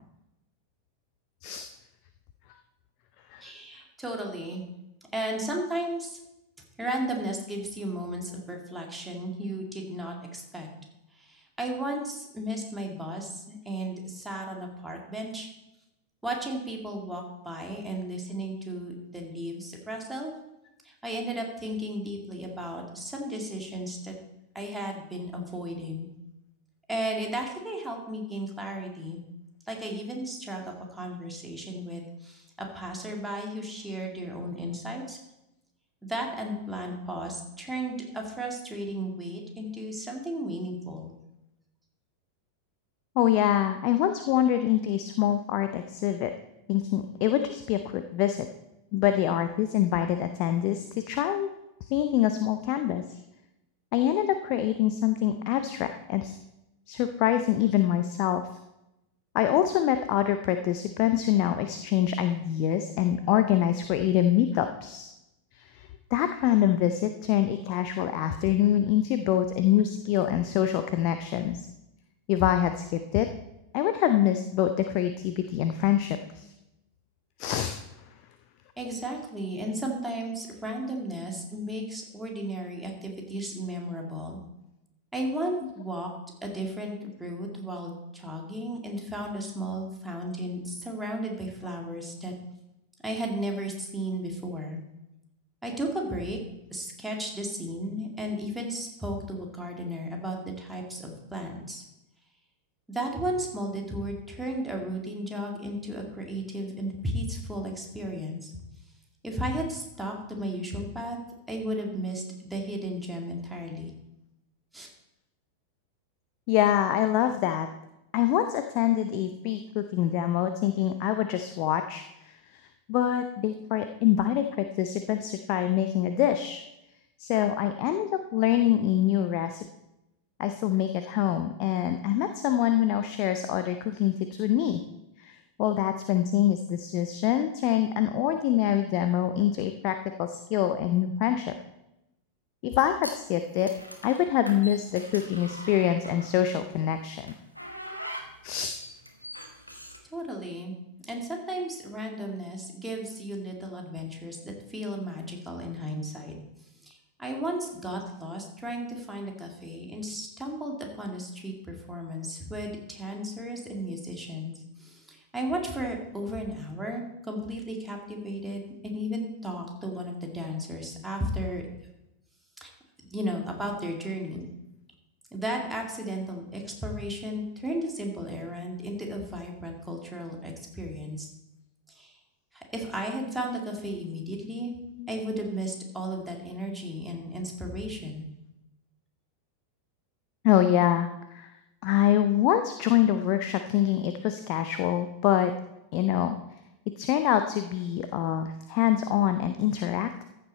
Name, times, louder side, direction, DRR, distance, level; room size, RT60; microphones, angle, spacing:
voice 1, 3.4-4.6 5.1-6.2 6.8-10.7 11.2-15.5 16.2-20.3 20.8-24.1 24.5-26.1 26.9-29.2 29.7-35.2 36.0-41.1 78.8-84.4 85.1-86.1 86.4-92.3 93.0-94.8 95.6-96.4 96.7-101.8 102.9-108.5 109.2-111.2 111.5-113.9 114.7-114.9 150.1-150.8 151.1-156.4 156.8-171.6 172.6-172.7 173.1-174.5 175.3-181.3 181.9-182.1 182.5-184.7 185.1-188.3, equal, 5° right, 0 dB, 2.3 m, -34 dB
voice 2, 43.2-46.3 46.7-48.5 48.9-51.5 51.8-53.0 53.9-56.4 56.9-58.4 59.3-65.1 65.5-71.6 72.3-73.3 73.7-76.5 77.4-77.8 85.6-85.7 116.5-117.7 118.1-122.6 122.9-126.6 127.2-129.6 130.4-134.8 135.2-141.5 142.6-143.7 144.0-147.3 148.4-148.8 163.9-164.0 185.0-185.1 190.4-191.5 191.8-195.5 195.9-196.4 197.0-200.2, left 12 dB, 45° left, 9 dB, 0.6 m, -25 dB
sound 1, 143.0-146.6 147.3-150.0, equal, 90° left, 1.2 m, -42 dB
14.0 x 6.7 x 4.2 m, 0.89 s
figure-of-eight pair, 90°, 0 cm